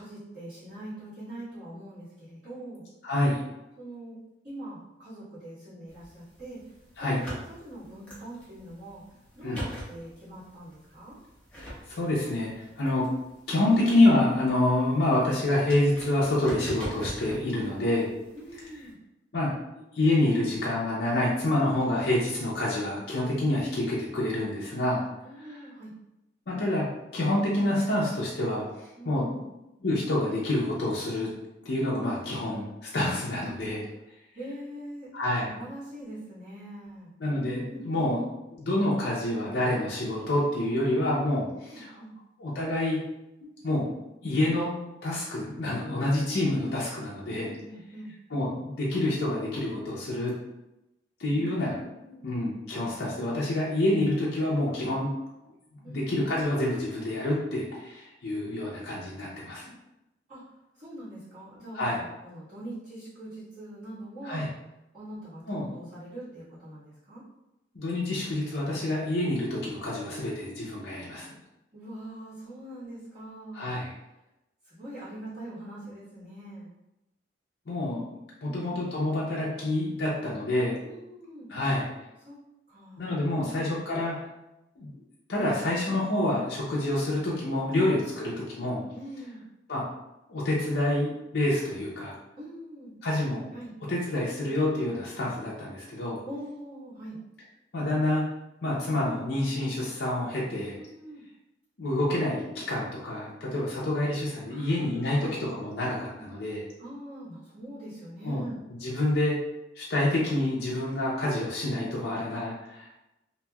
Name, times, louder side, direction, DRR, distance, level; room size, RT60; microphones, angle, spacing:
voice 1, 0.0-2.8 3.8-4.2 4.4-6.7 7.0-9.0 9.3-11.2 18.3-18.9 25.2-25.9 26.5-26.6 26.9-27.0 29.0-29.4 33.4-33.5 34.3-35.1 35.4-37.1 37.7-38.1 41.6-42.1 47.4-48.1 51.3-51.5 52.0-52.3 55.8-56.0 60.3-64.4 64.9-67.2 71.7-73.7 74.6-76.7 78.4-78.7 80.8-81.7 82.2-82.4 82.7-83.8 88.9-89.4 92.4-93.0 93.5-93.7 96.2-97.2 100.7-101.2 104.5-105.3 105.8-106.2 106.8-108.6, right 1 dB, 40° right, -17 dB, 1.4 m, -43 dB
voice 2, 3.0-3.4 7.0-7.2 9.4-9.6 11.6-13.1 13.5-18.1 19.3-19.5 19.9-25.0 25.5-25.6 26.5-26.9 27.1-28.6 29.0-29.5 29.8-31.3 31.6-33.8 35.1-35.5 37.2-38.2 38.5-42.0 42.4-43.0 43.4-43.9 44.2-44.7 45.0-47.5 48.3-50.3 51.2-51.8 52.2-55.1 55.7-59.6 61.7-62.0 64.2-64.5 65.5-65.7 67.7-71.3 73.5-73.9 77.7-78.1 78.4-80.8 81.5-81.8 83.0-84.2 84.8-84.9 85.3-88.8 89.7-89.8 90.3-92.2 93.0-93.5 93.9-96.2 97.7-98.2 98.6-100.8 101.8-106.6 108.2-108.5 108.8-109.4 109.8-113.0, left 1 dB, 60° left, -6 dB, 0.5 m, -27 dB
sound 1, 5.9-18.9, equal, 5° left, 0.8 m, -44 dB
2.9 x 2.7 x 2.3 m, 0.93 s
head